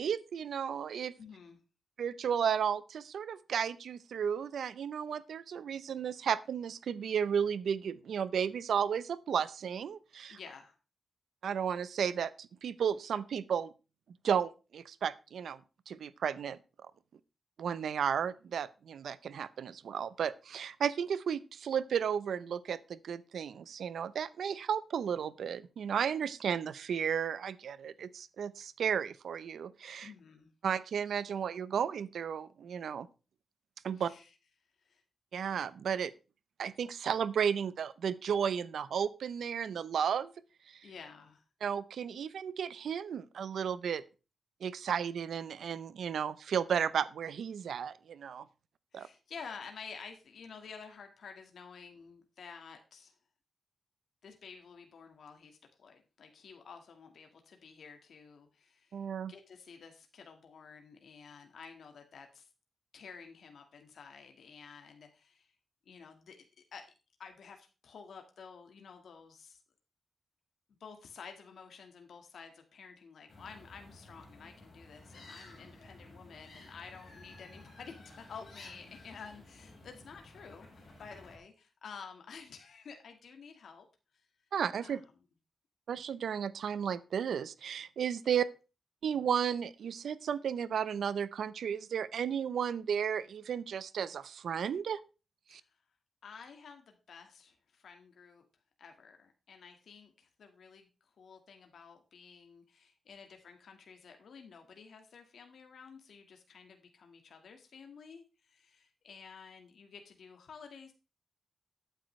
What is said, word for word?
you know, if Mhm. spiritual at all, to sort of guide you through that, you know what, there's a reason this happened. This could be a really big, you know, baby's always a blessing. Yeah. I don't want to say that people, some people don't expect, you know, to be pregnant when they are, that, you know, that can happen as well. But I think if we flip it over and look at the good things, you know, that may help a little bit. You know, I understand the fear. I get it. It's it's scary for you. Mhm. I can't imagine what you're going through, you know. But yeah, but it I think celebrating the the joy and the hope in there and the love, Yeah. you know, can even get him a little bit excited and and you know, feel better about where he's at, you know. So Yeah, and I I th- you know, the other hard part is knowing that this baby will be born while he's deployed. Like he also won't be able to be here to yeah. get to see this kiddo born, and I know that that's tearing him up inside. And you know, the, I, I have to pull up those, you know, those both sides of emotions and both sides of parenting. Like, well, i'm i'm strong and I can do this and I'm an independent woman and I don't need anybody to help me. And that's not true, by the way. um i do, I do need help. Yeah, every um especially during a time like this. Is there anyone, you said something about another country. Is there anyone there even just as a friend? I have the best friend group ever. And I think the really cool thing about being in a different country is that really nobody has their family around. So you just kind of become each other's family, and you get to do holidays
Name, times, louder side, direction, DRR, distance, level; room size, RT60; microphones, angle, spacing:
voice 1, 0.0-1.1 2.0-10.4 11.4-13.7 14.2-15.6 15.9-16.9 17.6-30.1 30.6-33.1 33.8-34.1 35.3-36.1 36.6-40.3 40.7-40.9 41.6-44.0 44.6-48.4 48.9-49.1 58.9-59.3 84.5-85.0 85.9-88.5 89.0-95.0 95.5-95.6, right 7 dB, 85° right, 17 dB, 0.7 m, -33 dB
voice 2, 1.2-1.6 10.3-10.7 30.0-30.5 34.0-34.3 34.8-35.0 40.8-41.4 48.9-53.2 54.2-62.5 62.9-65.5 65.8-66.8 67.2-69.6 70.8-83.9 84.8-85.0 88.2-88.3 95.5-95.7 96.2-98.4 98.8-110.9, left 5 dB, 70° left, 4 dB, 1.7 m, -51 dB
sound 1, 73.3-81.4, left 2 dB, 45° left, 5.2 m, -54 dB
14.0 x 9.2 x 3.2 m, 0.31 s
wide cardioid pair, 165°, 0 cm